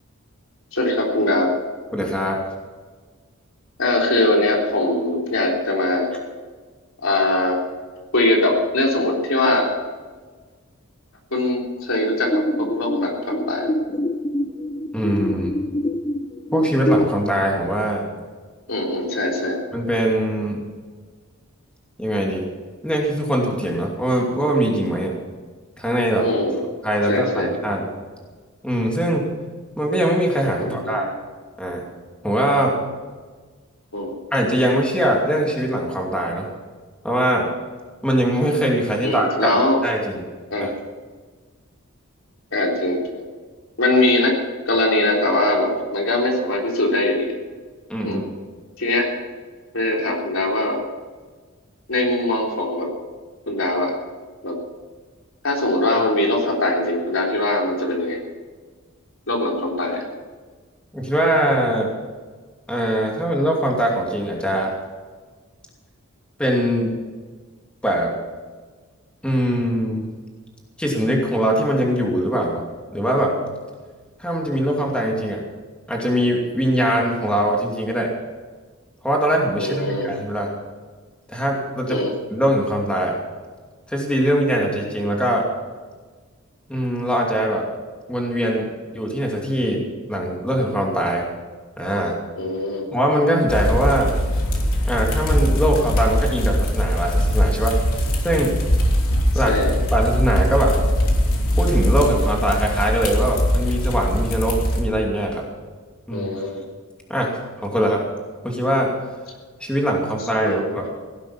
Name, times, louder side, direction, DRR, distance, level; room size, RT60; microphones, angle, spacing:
voice 1, 0.7-1.5 3.8-6.1 7.0-7.6 8.1-9.7 11.3-13.7 18.7-19.6 26.2-26.6 27.1-27.5 30.6-31.0 33.9-34.2 39.0-39.8 40.5-40.7 42.5-43.2 43.8-44.4 44.7-47.3 48.0-48.2 48.8-49.1 49.7-50.8 51.9-52.9 53.5-53.9 54.4-54.6 55.4-58.2 59.3-60.0 79.6-80.1 81.9-82.1 92.4-92.9 99.5-99.7 106.1-106.6 110.4-110.8, left 1 dB, 65° left, 0 dB, 3.6 m, -21 dB
voice 2, 1.9-2.4 14.9-15.5 16.5-18.0 19.7-20.6 22.0-22.4 22.8-25.1 25.8-26.2 26.8-27.9 28.6-29.3 29.8-31.1 31.6-31.8 32.2-32.7 34.3-36.5 37.0-37.5 38.0-39.5 39.8-40.2 40.6-40.7 47.9-48.2 60.9-61.9 62.7-64.7 66.4-67.0 67.8-68.1 69.2-70.1 70.8-72.6 72.9-73.3 74.2-75.4 75.9-78.1 79.0-80.5 81.3-82.0 82.3-83.2 83.9-85.4 86.7-87.6 88.1-88.7 88.9-91.3 91.8-92.2 92.9-94.1 94.8-97.8 98.2-98.5 99.3-99.6 99.9-100.8 101.6-105.4 106.1-106.3 107.1-107.3 107.6-108.0 108.4-108.9 109.6-110.9, equal, 5° left, -1 dB, 2.6 m, -22 dB
sound 1, 12.0-17.0, equal, 20° left, 0.7 m, -25 dB
sound 2, 93.5-104.8, equal, 85° left, 3.2 m, -21 dB
17.0 x 12.0 x 5.9 m, 1.4 s
head